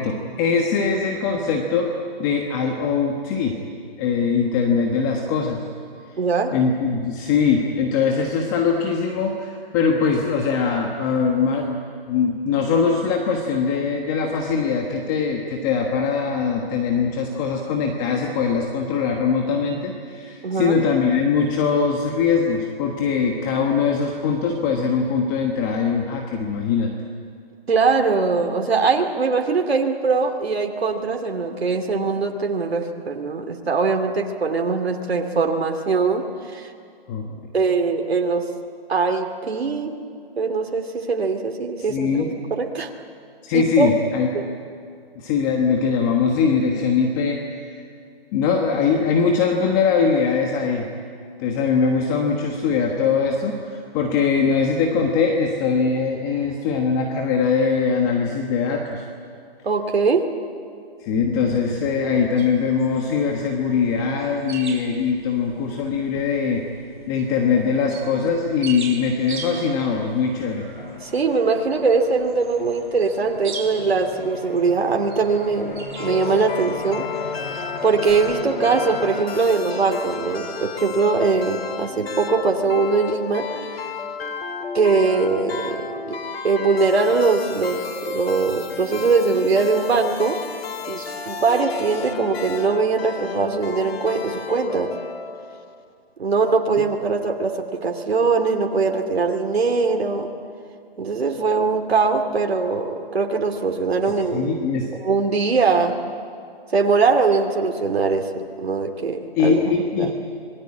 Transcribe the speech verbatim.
Ese es el concepto de IoT, eh, Internet de las cosas. ¿Ya? En- sí, entonces eso está loquísimo, pero pues, o sea, ah, ma- no solo es la cuestión de, de la facilidad que te, que te da para tener muchas cosas conectadas y poderlas controlar remotamente, sino Ajá. también hay muchos riesgos, porque cada uno de esos puntos puede ser un punto de entrada de un hacker, imagínate. Claro, o sea, hay, me imagino que hay un pro y hay contras en lo que es el mundo tecnológico, ¿no? Está, obviamente exponemos nuestra información Ok. eh, en los I P, eh, no sé si se le dice así, si es Sí, correcto. sí, sí, Tipo, hay, sí, lo que llamamos sí, dirección I P. No, hay, hay muchas vulnerabilidades ahí. Entonces a mí me gusta mucho estudiar todo esto, porque no sé si te conté, estoy eh, estudiando una carrera de análisis de datos. ok, Sí, entonces eh, ahí también vemos ciberseguridad y, eh, y tomé un curso libre de, de Internet de las cosas y me tiene fascinado, es muy chévere. sí, me imagino que debe ser un tema muy interesante, eso de la ciberseguridad, a mí también me, me llama la atención. Porque he visto casos, por ejemplo, de los bancos, ¿no? Por ejemplo, eh, hace poco pasó uno en Lima que eh, vulneraron los, los, los procesos de seguridad de un banco y s- varios clientes como que no veían reflejado su dinero en, cuen- en sus cuentas. No, no podían buscar las, las aplicaciones, no podían retirar dinero. Entonces fue un caos, pero creo que lo solucionaron en, Sí, es, en un día. Se demoraron en solucionar eso, ¿no? De que y, algo. y, y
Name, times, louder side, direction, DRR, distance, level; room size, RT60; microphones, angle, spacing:
voice 1, 0.0-1.9 2.2-3.6 4.0-5.6 6.5-11.8 12.1-26.9 37.1-37.4 41.9-42.3 43.4-44.3 45.2-47.8 48.3-50.9 51.4-59.0 61.0-66.6 67.1-70.7 104.3-104.9 109.4-110.1, left 5 dB, 20° left, 2 dB, 1.3 m, -21 dB
voice 2, 6.2-6.5 20.4-20.8 27.7-36.7 37.5-38.5 38.9-39.9 40.4-42.9 43.5-43.9 59.6-60.2 71.0-77.1 77.5-77.6 77.8-83.5 83.7-83.9 84.7-86.2 86.4-90.4 90.9-94.9 96.2-100.3 101.0-104.5 105.0-106.0 106.7-109.5 110.0-110.1, right 4 dB, 90° right, 4 dB, 2.6 m, -21 dB
sound 1, 62.4-78.4, right 6 dB, 55° right, 5.0 m, -41 dB
sound 2, 70.8-79.2, left 5 dB, 50° left, 2.9 m, -38 dB
sound 3, 76.0-95.9, left 5 dB, 75° left, 2.3 m, -32 dB
27.0 x 21.0 x 8.7 m, 2.3 s
hypercardioid pair, 160°, 30 cm